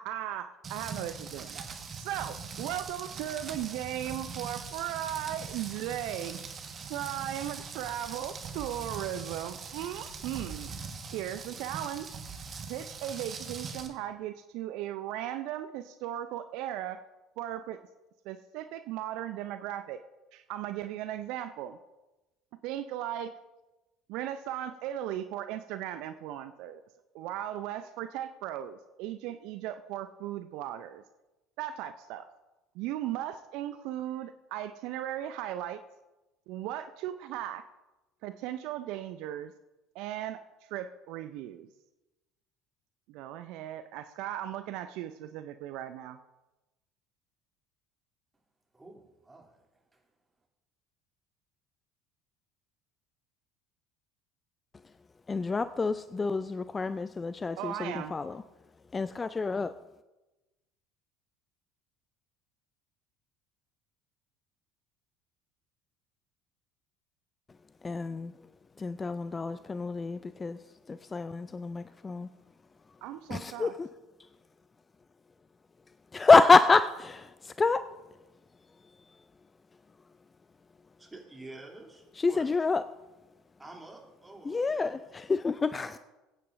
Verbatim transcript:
Ah, I have no issue doing that. So, welcome to the game for Friday. Time travel tourism. Mm-hmm. Here's the challenge. Pitch a vacation package to a random historical era for a specific modern demographic. I'm going to give you an example. Think like Renaissance Italy for Instagram influencers, Wild West for tech bros, Ancient Egypt for food bloggers, that type of stuff. You must include itinerary highlights, what to pack, potential dangers, and trip reviews. Go ahead. Uh, Scott, I'm looking at you specifically right now. Oh, my. And drop those those requirements in the chat too, oh, so I you am. can follow. And Scott, you're up. And ten thousand dollars penalty because there's silence on the microphone. I'm so sorry. Scott. Yes. She said you're up. I'm up. Oh. Yeah.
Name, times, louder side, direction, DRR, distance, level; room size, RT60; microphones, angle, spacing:
voice 1, 0.0-6.4 6.8-10.7 11.1-12.2 12.7-17.0 17.4-17.8 18.3-20.0 20.3-21.8 22.6-23.3 24.1-26.8 27.1-31.0 31.6-32.3 32.8-35.8 36.5-37.6 38.2-39.5 39.9-40.4 40.7-41.7 43.1-46.2 57.6-58.2 73.0-73.7, right 12 dB, 60° right, 11 dB, 0.5 m, -37 dB
Rain, 0.6-13.9, right 5 dB, 40° right, 1.4 m, -42 dB
voice 2, 48.7-49.7 49.9-50.0 81.0-82.6 83.6-85.1 85.7-86.0, right 2 dB, 15° right, 0 dB, 2.8 m, -49 dB
voice 3, 55.3-58.4 58.9-59.7 67.8-68.3 68.8-70.6 70.9-72.3 73.3-73.9 76.1-77.8 82.2-82.8 84.5-85.9, left 4 dB, 25° left, 13 dB, 0.4 m, -26 dB
20.5 x 9.4 x 2.6 m, 1.1 s
figure-of-eight pair, 65°, 0 cm